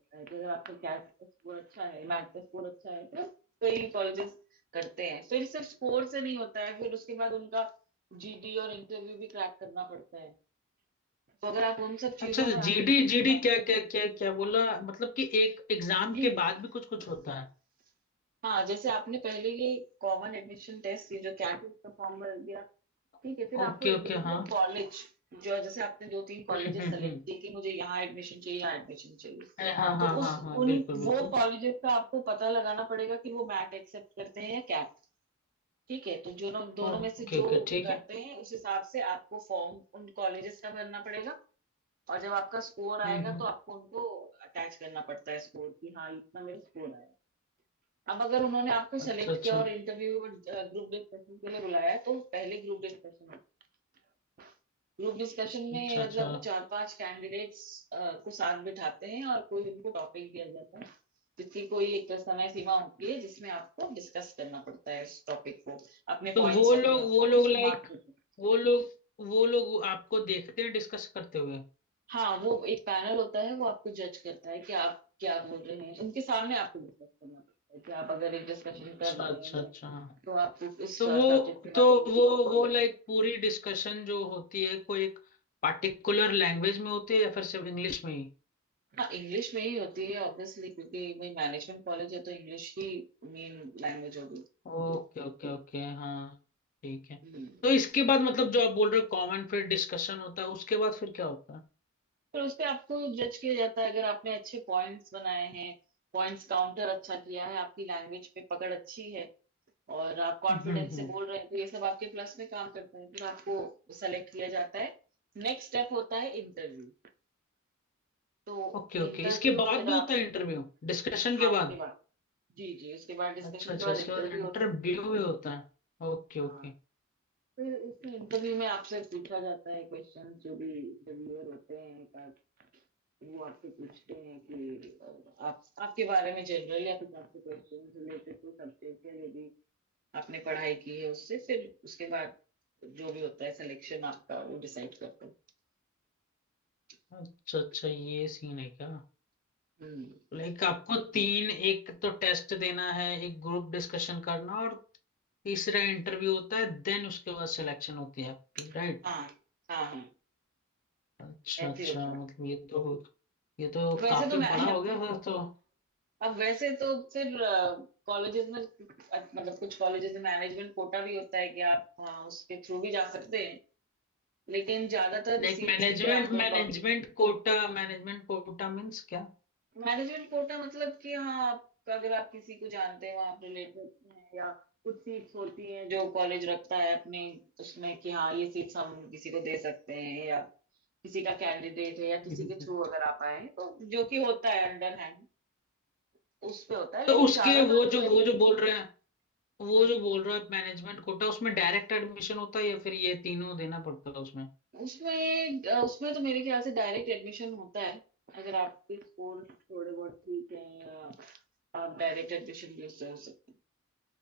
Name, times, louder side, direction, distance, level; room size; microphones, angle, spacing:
voice 1, 0.1-1.0 1.4-3.3 3.6-4.3 4.7-7.7 8.1-10.3 11.4-13.4 16.1-16.4 18.4-22.7 23.2-29.5 30.0-34.9 35.9-41.4 42.1-47.1 48.1-53.4 54.4-54.5 55.0-60.9 61.4-67.8 72.1-76.9 77.2-77.4 77.7-79.7 80.3-81.4 81.7-82.1 82.5-82.7 88.9-94.4 97.2-97.6 102.3-105.7 106.1-109.3 109.9-114.9 115.4-116.9 118.5-120.1 121.4-121.9 122.6-124.5 126.4-126.7 127.6-132.3 133.2-139.5 140.1-142.3 142.8-145.3 149.8-150.2 159.0-159.3 159.7-160.1 161.6-162.2 163.9-165.0 166.2-173.6 174.5-176.8 179.8-181.6 181.9-184.6 184.8-190.5 191.0-195.3 196.4-198.3 199.7-199.9 204.7-208.0 208.3-211.4 211.7-213.3, right 4 dB, 45° right, 0.4 m, -34 dB
voice 2, 12.2-17.5 23.6-24.5 26.5-27.2 29.6-31.3 36.8-38.0 43.0-43.4 49.0-49.6 55.7-56.4 66.4-67.7 68.4-68.9 69.2-71.6 79.0-80.1 81.0-85.1 85.6-88.3 94.7-96.3 96.8-97.2 97.6-101.6 110.5-111.1 118.7-121.7 123.4-125.6 126.0-126.7 147.1-149.0 150.3-154.8 155.4-159.0 161.2-163.0 163.6-165.5 175.4-179.3 192.2-192.5 197.1-198.9 199.6-204.5, left 3 dB, 40° left, 0.3 m, -30 dB
2.4 x 2.2 x 2.6 m
head